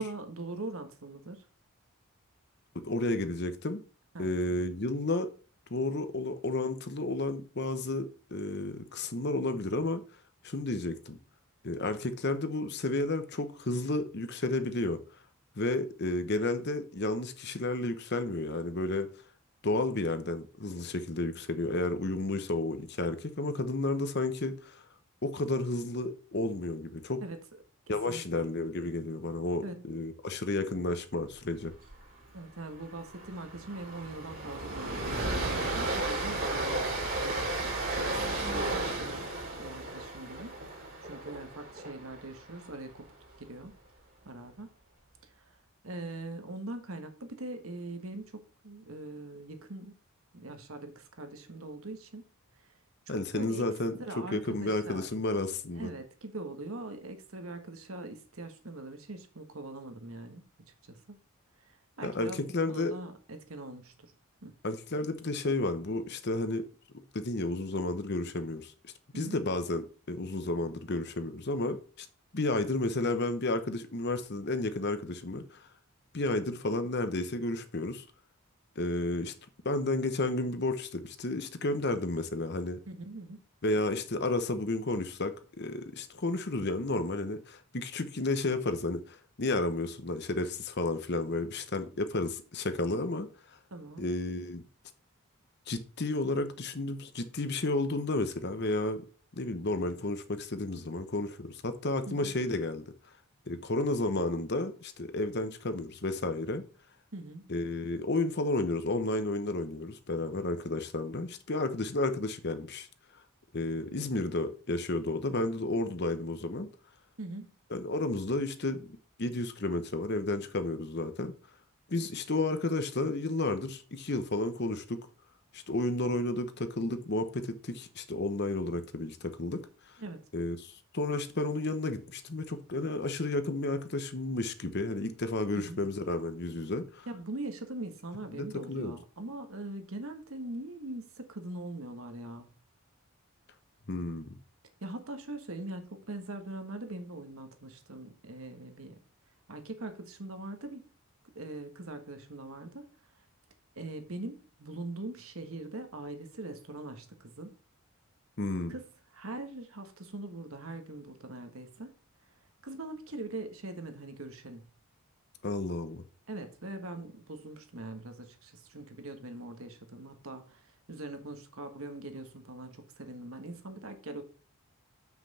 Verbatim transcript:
doğru orantılı mıdır? Oraya gelecektim. Ee, Ha. Yılla doğru ola- orantılı olan bazı e, kısımlar olabilir ama şunu diyecektim. E, erkeklerde bu seviyeler çok hızlı yükselebiliyor ve e, genelde yanlış kişilerle yükselmiyor. Yani böyle doğal bir yerden hızlı şekilde yükseliyor eğer uyumluysa o iki erkek, ama kadınlarda sanki o kadar hızlı olmuyor gibi. Çok Evet, yavaş kesinlikle. ilerliyor gibi geliyor bana o Evet, e, aşırı yakınlaşma süreci. evet. Yani bu bahsettiğim arkadaşım benim on yıldan fazla tanıdığım ve aslında farklı bir arkadaşım gibi. Çünkü yani farklı şehirlerde yaşıyoruz. Araya kopukluk giriyor ara ara. Ee, ondan kaynaklı bir de e, benim çok e, yakın yaşlarda bir kız kardeşim de olduğu için Yani çok senin böyle zaten ekstra çok yakın bir arkadaşa, arkadaşın var aslında. evet, gibi oluyor. Ekstra bir arkadaşa ihtiyaç duymadığım için hiç bunu kovalamadım yani açıkçası. Ya Belki biraz bu erkeklerde konuda etken olmuştur. Hı. erkeklerde bir de şey var. Bu işte hani dedin ya, uzun zamandır görüşemiyoruz. İşte Hı hı. biz de bazen e, uzun zamandır görüşemiyoruz ama işte bir aydır mesela ben bir arkadaş, üniversiteden en yakın arkadaşımla bir aydır falan neredeyse görüşmüyoruz. Ee, işte benden geçen gün bir borç istemişti. İşte gönderdim mesela hani. Hı hı hı. Veya işte arasa bugün konuşsak e, işte konuşuruz yani, normal hani bir küçük yine şey yaparız hani, niye aramıyorsun lan şerefsiz falan filan, böyle bir şeyler yaparız şakalı ama e, Tamam. ciddi olarak düşündüğümüz ciddi bir şey olduğunda mesela veya ne bileyim normal konuşmak istediğimiz zaman konuşuyoruz. Hatta Hı aklıma hı. şey de geldi. E, korona zamanında işte evden çıkamıyoruz vesaire. Hı hı. E, oyun falan oynuyoruz. Online oyunlar oynuyoruz beraber arkadaşlarla. İşte bir arkadaşın arkadaşı gelmiş. Ee, İzmir'de yaşıyordu o da. Ben de Ordu'daydım o zaman. Hı hı. Yani aramızda işte yedi yüz kilometre var. Evden çıkamıyoruz zaten. Biz işte o arkadaşla yıllardır, iki yıl falan konuştuk. İşte oyunlar oynadık, takıldık, muhabbet ettik. İşte online olarak tabii ki takıldık. Evet. Ee, Sonra işte ben onun yanına gitmiştim ve çok yani aşırı yakın bir arkadaşımmış gibi. Yani ilk defa Hı hı. görüşmemize rağmen yüz yüze. Ya bunu yaşadığım insanlar Ne benim de oluyor. takılıyoruz. Ama e, genelde niye iyiyse kadın olmuyorlar ya. Hmm. Ya hatta şöyle söyleyeyim, yani çok benzer dönemlerde benim de oyundan tanıştığım e, bir erkek arkadaşım da vardı, bir e, kız arkadaşım da vardı. E, benim bulunduğum şehirde ailesi restoran açtı kızın. Hmm. Kız her hafta sonu burada, her gün burada neredeyse. Kız bana bir kere bile şey demedi, hani görüşelim. Allah Allah. Evet, ve ben bozulmuştum yani biraz açıkçası. Çünkü biliyordu benim orada yaşadığımı. Hatta üzerine konuştuk. Aa, buraya mı geliyorsun falan, çok sevindim ben. İnsan bir der ki gel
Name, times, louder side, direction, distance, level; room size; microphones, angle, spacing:
voice 1, 0.0-1.5 4.1-4.6 27.2-27.4 27.9-28.5 29.6-29.9 32.3-36.9 37.2-39.3 39.6-40.5 41.0-43.1 43.4-43.7 44.2-44.7 45.2-45.6 45.8-49.9 50.3-52.2 53.1-53.6 54.0-55.1 55.7-60.4 60.9-61.2 61.6-64.1 64.4-64.5 69.1-69.4 82.9-83.4 91.8-92.0 93.7-94.1 102.1-102.3 107.1-107.4 117.2-117.5 130.0-130.2 135.5-135.8 137.1-142.5 144.8-149.0 149.5-150.9 151.3-152.9 153.7-157.6 158.7-158.9 159.1-161.9 162.6-164.6 166.3-174.2, right 2 dB, 75° right, 1.5 m, -42 dB
voice 2, 2.8-3.8 4.2-5.3 5.7-10.0 10.4-11.2 11.6-15.0 15.6-19.1 19.6-24.8 25.2-27.2 27.9-31.7 53.1-53.9 54.3-55.9 62.0-62.9 64.6-66.7 67.1-68.7 69.1-72.1 72.3-75.7 76.1-78.0 78.8-79.3 79.6-82.8 83.6-93.3 94.0-94.6 95.7-99.0 99.3-102.9 103.5-106.6 107.5-112.9 113.5-116.7 117.7-118.9 119.2-121.3 121.9-125.0 125.5-129.6 130.3-137.1 138.3-139.0 143.9-144.4 158.4-158.7 165.4-166.0, left 2 dB, 50° left, 1.0 m, -32 dB
Train, 31.7-31.9 32.2-32.4 32.7-42.9, right 2 dB, 40° right, 2.6 m, -34 dB
7.6 x 5.9 x 4.2 m
head